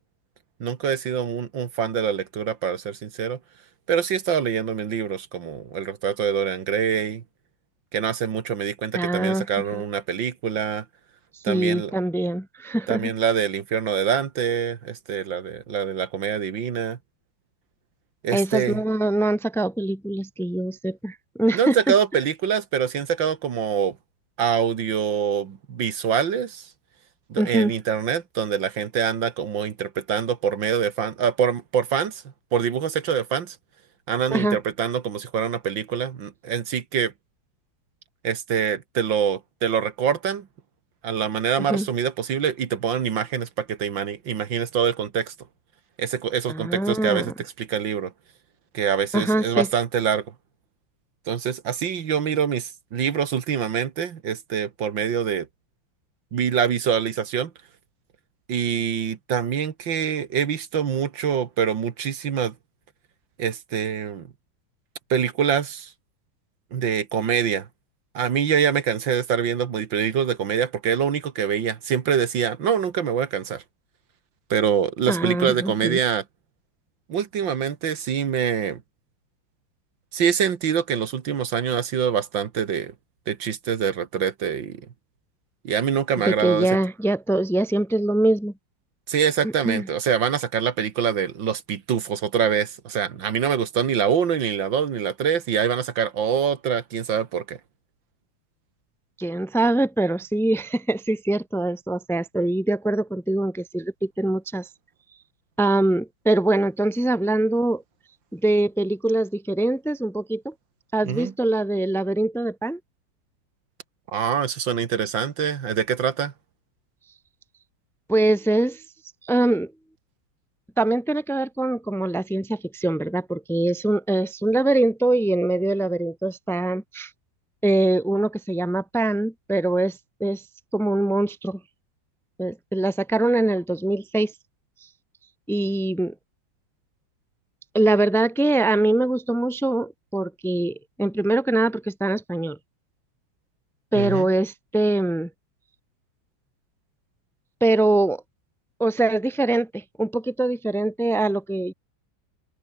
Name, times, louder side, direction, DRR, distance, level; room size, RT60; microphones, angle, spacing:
voice 1, 0.6-3.4 3.9-7.2 7.9-10.9 11.4-11.9 12.9-17.0 18.2-18.8 21.5-24.0 24.4-26.7 27.3-32.2 32.5-33.6 34.1-37.1 38.2-40.5 41.0-45.3 46.0-48.1 48.7-50.3 51.3-55.5 56.3-57.5 58.5-62.5 63.4-64.3 65.1-65.9 66.7-67.7 68.1-73.6 74.5-76.2 77.1-78.8 80.1-82.9 83.3-84.9 85.6-86.7 89.1-97.6 111.0-111.3 114.1-116.3 143.9-144.3, right 8 dB, 70° right, 2.2 m, -25 dB
voice 2, 8.9-9.5 9.7-9.8 11.5-13.1 18.3-21.8 27.4-27.7 34.3-34.6 41.6-41.9 46.5-47.3 49.1-49.7 75.1-76.0 86.2-88.5 89.4-89.9 99.2-104.7 105.6-107.8 108.3-110.5 110.9-112.8 118.1-118.8 119.2-119.7 120.8-127.1 127.6-130.4 130.7-131.6 132.4-134.3 135.5-136.1 137.7-142.6 143.9-145.3 147.6-148.2 148.8-151.7, right 2 dB, ahead, 1.1 m, -23 dB
open air
omnidirectional pair, 2.2 m